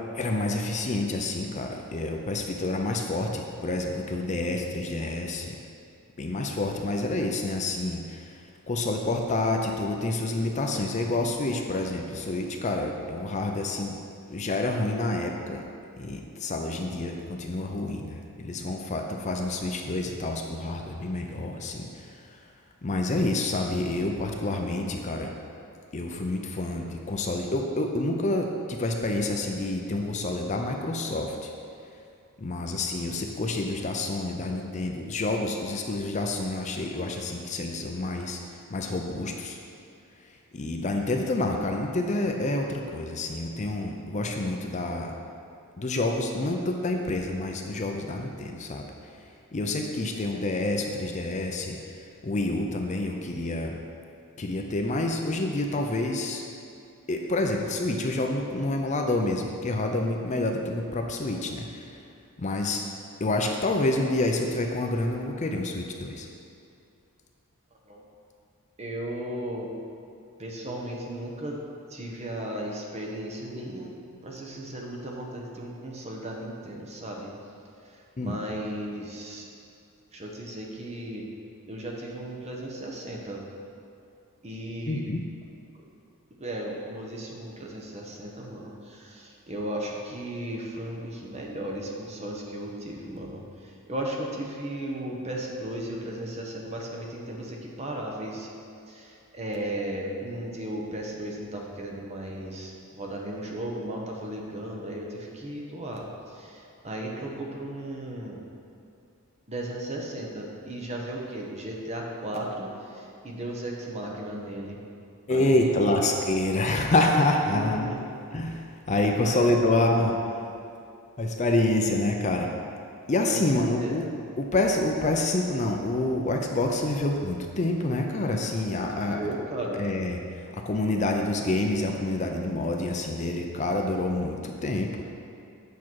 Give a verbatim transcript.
era mais eficiente assim, cara. É, o P S Vita era mais forte, por exemplo, que o D S, três D S, bem mais forte, mas era esse, né, assim, console portátil, tudo tem suas limitações, é igual ao Switch, por exemplo. O Switch, cara, o hardware assim, já era ruim na época, e sabe, hoje em dia continua ruim, né, eles vão estão fazendo Switch dois e tal, com hardware bem melhor, assim, mas é isso, sabe, eu particularmente, cara, eu fui muito fã de console. Eu, eu, eu nunca tive a experiência assim de ter um console da Microsoft, mas assim, eu sempre gostei dos da Sony, da Nintendo. Os jogos, os exclusivos da Sony, eu, achei, eu acho assim que eles são mais, mais robustos. E da Nintendo também, cara. A Nintendo é, é outra coisa, assim. Eu tenho, eu gosto muito da, dos jogos, não tanto da empresa, mas dos jogos da Nintendo, sabe? E eu sempre quis ter um D S, um três D S, o Wii U também, eu queria... Queria ter, mas hoje em dia talvez, por exemplo, Switch eu jogo no emulador mesmo, porque roda muito melhor do que no próprio Switch, né? Mas eu acho que talvez um dia aí, se eu tiver com a grana, eu vou querer um Switch dois. Eu pessoalmente nunca tive a experiência nem, pra ser sincero, muita vontade de ter um console da Nintendo, sabe? Hum. Mas deixa eu te dizer que eu já tive um trezentos e sessenta. E, é, como eu disse, o trezentos e sessenta, mano, eu acho que foi um dos melhores consoles que eu tive, mano. Eu acho que eu tive o P S dois e o trezentos e sessenta basicamente em termos equiparáveis. É, o P S dois não tava querendo mais rodar nenhum jogo, mal tava ligando, aí eu tive que doar. Aí trocou por um trezentos e sessenta e já veio o que? G T A quatro. E Deus Ex Machina nele. Eita lasqueira. Aí consolidou a, a experiência, né, cara? E assim, mano, o, o, P S, o P S cinco não, o, o Xbox viveu muito tempo, né, cara? Assim, a, a, é, a comunidade dos games e a comunidade de modding, assim, dele, cara, durou muito tempo.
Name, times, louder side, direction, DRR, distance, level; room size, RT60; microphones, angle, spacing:
voice 1, 0.1-5.6 6.2-13.9 14.3-15.6 16.0-22.4 22.8-25.3 25.9-31.5 32.4-38.4 38.7-39.6 40.5-45.1 45.8-48.9 49.5-52.0 52.2-53.8 54.4-56.4 57.1-61.9 62.4-62.9 63.2-66.3 78.2-78.3 84.9-85.2 115.3-117.9 118.3-120.2 121.2-122.5 123.1-124.0 124.4-129.2 129.7-135.0, left 2 dB, 30° left, 2 dB, 0.5 m, -28 dB
voice 2, 68.8-69.7 70.4-71.6 71.9-73.9 74.2-77.3 77.8-79.5 80.1-81.3 81.7-83.4 84.4-85.0 86.4-98.5 98.9-108.4 109.5-114.8 115.3-116.1 117.5-118.1 119.2-120.1 123.3-124.1 128.9-129.8, right 1 dB, 30° right, -1 dB, 1.0 m, -35 dB
8.3 x 5.9 x 4.6 m, 2.5 s
head